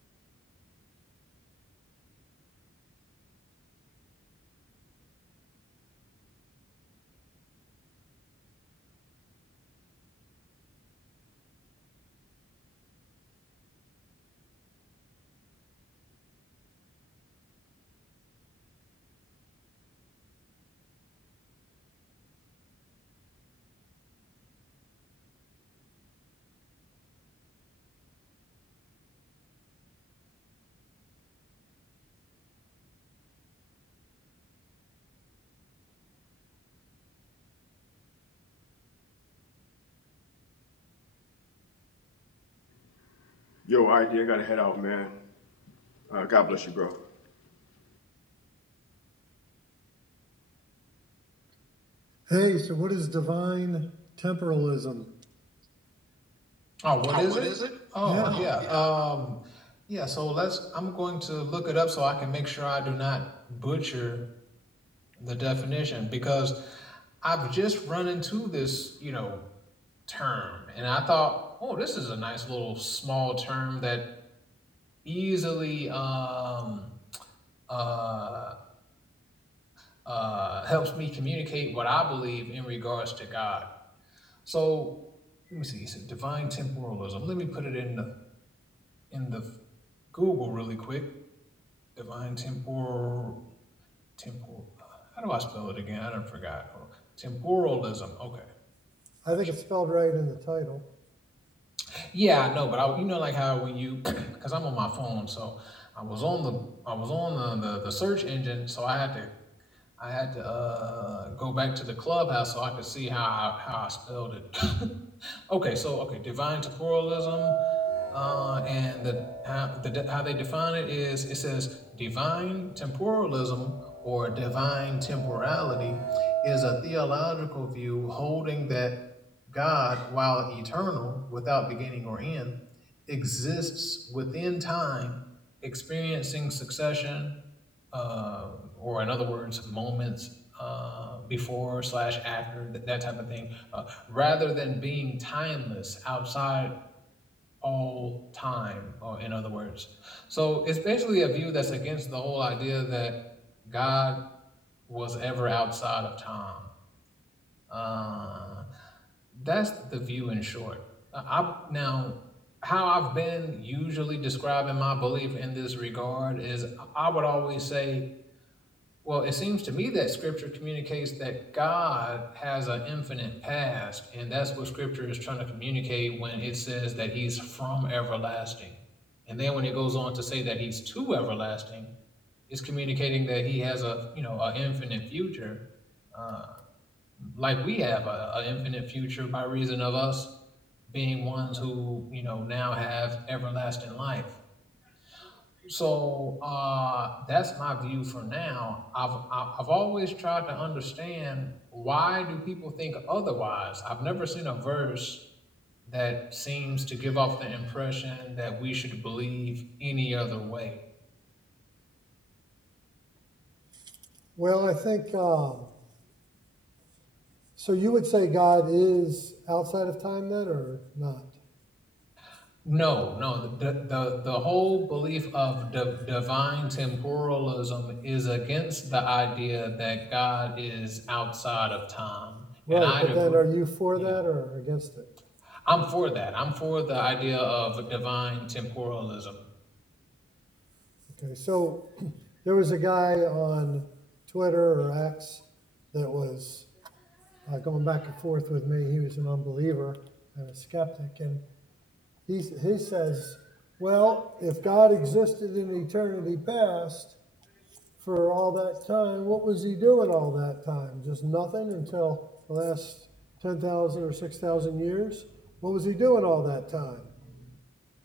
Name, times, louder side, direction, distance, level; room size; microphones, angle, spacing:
voice 1, 43.7-45.1 46.1-47.0, left 5 dB, 75° left, 0.6 m, -24 dB
voice 2, 52.3-53.8 54.2-55.1 57.1-57.7 58.0-58.9 99.3-100.8 214.4-215.7 217.6-221.2 232.7-235.1 241.2-242.1 242.5-243.8 244.3-245.4 245.9-246.6 247.5-250.0 250.4-251.4 252.3-253.3 253.8-257.0 258.1-262.2 262.5-262.9 263.4-265.2 265.6-267.1 267.3-267.6, right 1 dB, 20° right, 0.7 m, -26 dB
voice 3, 56.8-57.5 57.9-64.2 65.2-69.4 70.1-74.0 75.1-76.9 77.7-78.6 79.8-83.6 84.5-84.9 85.5-88.1 89.1-89.5 90.1-91.0 92.0-93.3 94.2-96.9 97.2-98.5 99.3-99.4 101.8-109.3 110.0-114.9 115.2-117.7 118.1-121.7 121.9-123.7 124.0-128.9 129.5-132.5 133.1-135.2 135.6-137.3 137.9-140.3 140.5-146.7 147.6-153.1 153.7-154.2 154.9-156.7 157.7-158.9 159.3-160.8 161.1-162.1 162.6-168.0 169.0-178.7 179.3-181.9 182.5-185.6 186.1-186.6 187.2-190.3 190.9-194.2 195.1-205.2 205.9-210.8 222.2-222.4 222.6-233.4 233.9-234.2 235.4-239.5 247.5-247.6 248.0-248.2, equal, ahead, 1.6 m, -30 dB
sound 1, 117.1-121.1 121.5-121.6 122.5-122.6 123.0-126.8, right 8 dB, 45° right, 1.2 m, -33 dB
17.0 x 15.5 x 2.4 m
head